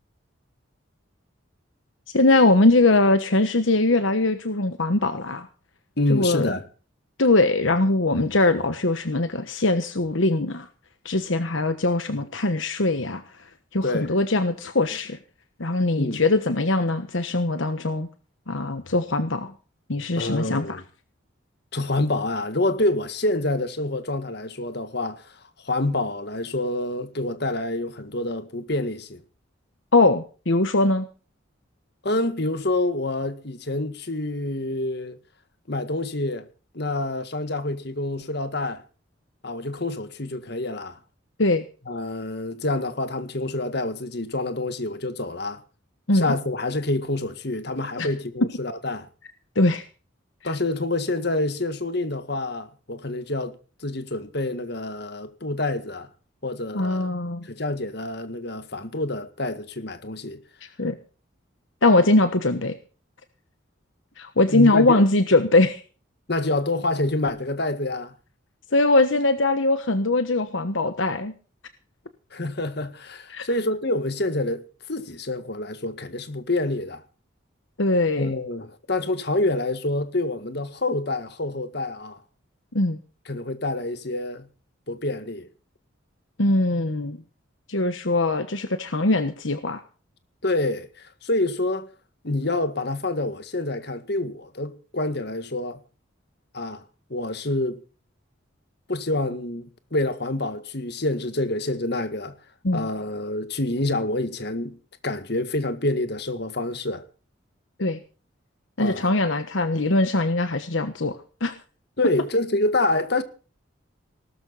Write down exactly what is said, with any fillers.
现在我们这个全世界越来越注重环保了啊，这嗯，是我的。对，然后我们这儿老是有什么那个限塑令啊，之前还要交什么碳税呀、有很对。多这样的措施。然后你嗯。觉得怎么样呢？在生活当中啊，做环保，你是什么想法？嗯，这环保啊，如果对我现在的生活状态来说的话，环保来说给我带来有很多的不便利性。哦，比如说呢？嗯，比如说我以前去买东西，那商家会提供塑料袋啊，我就空手去就可以了。对，呃，这样的话，他们提供塑料袋，我自己装了东西我就走了。下嗯，次我还是可以空手去，他们还会提供塑料袋。对，但是通过现在限塑令的话，我可能就要自己准备那个布袋子啊，或者啊，可降解的那个帆布的袋子去买东西。是，但我经常不准备，我经常嗯那就忘记准备。那就要多花钱去买这个袋子呀。所以我现在家里有很多这个环保袋。所以说，对我们现在的自己生活来说，肯定是不便利的。对，嗯，但从长远来说，对我们的后代、后后代啊，嗯可能会带来一些不便利。嗯，就是说这是个长远的计划。对，所以说你要把它放在我现在看，对我的观点来说，啊，我是不希望为了环保去限制这个限制那个，嗯，呃，去影响我以前感觉非常便利的生活方式对。但是长啊。远来看，理论上应该还是这样做。对，这是一个大爱，但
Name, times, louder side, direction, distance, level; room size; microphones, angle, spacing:
voice 1, 2.1-5.5 6.1-6.5 7.2-10.7 11.0-15.2 15.6-18.1 18.5-19.5 19.9-20.8 29.9-31.1 41.4-41.6 46.1-46.3 48.0-48.1 49.5-49.8 50.4-50.5 56.7-57.5 60.8-61.0 61.8-62.7 64.2-65.8 68.7-71.3 73.3-73.5 77.8-78.3 82.7-83.0 86.4-87.2 87.7-89.8 102.6-102.9 107.8-108.0 108.8-111.5, left 2 dB, 70° left, 1.3 m, -21 dB
voice 2, 6.0-6.6 13.8-14.1 16.0-16.2 20.2-20.8 21.7-25.3 25.6-29.2 32.0-35.2 35.7-36.5 36.7-38.8 39.4-41.0 41.9-45.6 46.1-49.1 50.4-53.5 53.8-56.1 56.4-57.1 57.4-60.4 64.5-65.0 66.3-68.1 72.3-74.6 74.9-77.0 78.2-82.2 83.3-84.5 84.9-85.5 90.4-91.9 92.2-95.8 96.5-96.8 97.1-97.8 98.9-102.3 102.7-104.8 105.0-107.0 108.8-109.1 112.0-113.2, left 2 dB, 55° left, 1.8 m, -27 dB
19.0 x 13.0 x 4.1 m
head